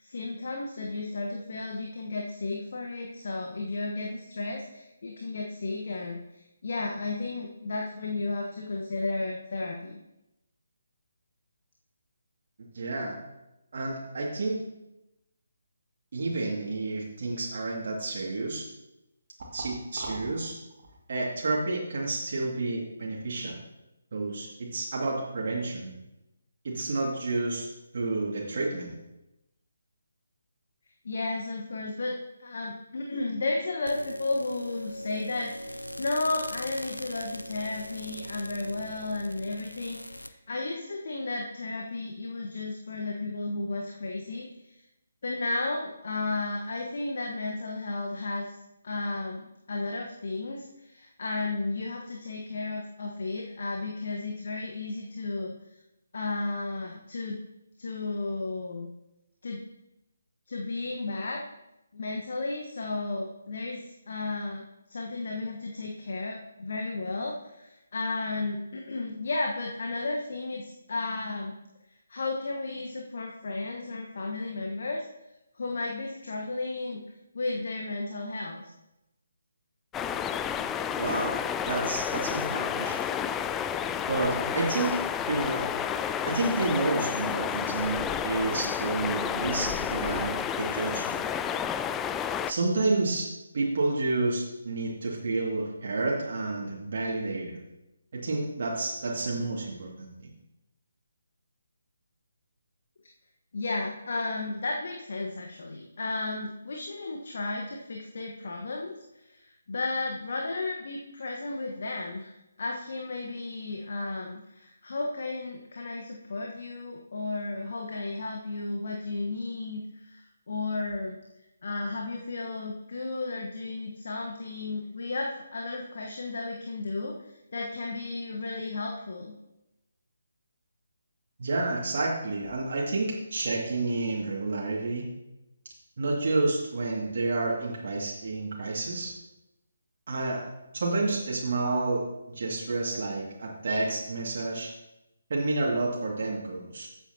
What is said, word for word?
symptoms that you start to feel, you can get sick for it. So if you get stressed, you can get sick. And yeah, I think that's when you have to consider therapy. Yeah, and I think even if things aren't that serious, se- serious, uh, therapy can still be beneficial because it's about prevention. It's not just to the treatment. Yes, of course. But um, there's a lot of people who say that, no, I don't need to go to therapy. I'm very well and everything. I used to think that therapy it was just for the people who was crazy. But now, uh, I think that mental health has um, a lot of things, and you have to take care of, of it uh, because it's very easy to uh, to to to to being bad mentally. So there's uh, something that we have to take care very well. And yeah, but another thing is um, how can we support friends or family members who might be struggling with their mental health? Yeah, that's that's a good point. And I think we I think we always want to make this very easy and almost perfect. Sometimes people just need to feel heard and validated. I think that's that's the most important thing. Yeah, um, that makes sense actually. Um, we shouldn't try to fix their problems, but rather be present with them. Asking maybe, um, how can can I support you, or how can I help you? What do you need? Or uh, have you feel good, or do you need something? We have a lot of questions that we can do that can be really helpful. Yeah, exactly. And I think checking in regularly, not just when they are in crisis, in crisis. Uh, sometimes small gestures like a text message can mean a lot for them, cause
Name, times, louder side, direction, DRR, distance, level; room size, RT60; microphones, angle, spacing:
voice 1, 0.0-6.2 6.6-10.0 31.0-44.8 45.2-48.5 48.8-55.5 56.1-57.4 57.8-58.9 59.4-59.6 60.5-61.4 61.9-71.6 72.1-75.1 75.5-77.0 77.3-78.6 103.5-112.3 112.6-121.2 121.6-129.3, left 3 dB, 50° left, 0 dB, 1.2 m, -33 dB
voice 2, 12.7-13.1 13.7-14.6 16.1-18.6 19.5-20.5 21.1-23.5 24.1-25.9 26.6-27.7 27.9-28.9 81.0-81.4 81.7-83.0 84.1-85.0 85.3-85.7 86.2-91.1 92.5-93.3 93.5-97.6 98.1-100.1 131.4-135.1 136.0-139.1 140.1-140.4 140.7-142.1 142.4-144.7 145.3-146.9, right 2 dB, 45° right, -4 dB, 2.2 m, -30 dB
sound 1, 33.9-40.3, equal, 85° left, 0.7 m, -40 dB
sound 2, 79.9-92.5, left 8 dB, 10° left, 0.3 m, -31 dB
13.5 x 8.5 x 2.9 m, 0.92 s
figure-of-eight pair, 145°, 0 cm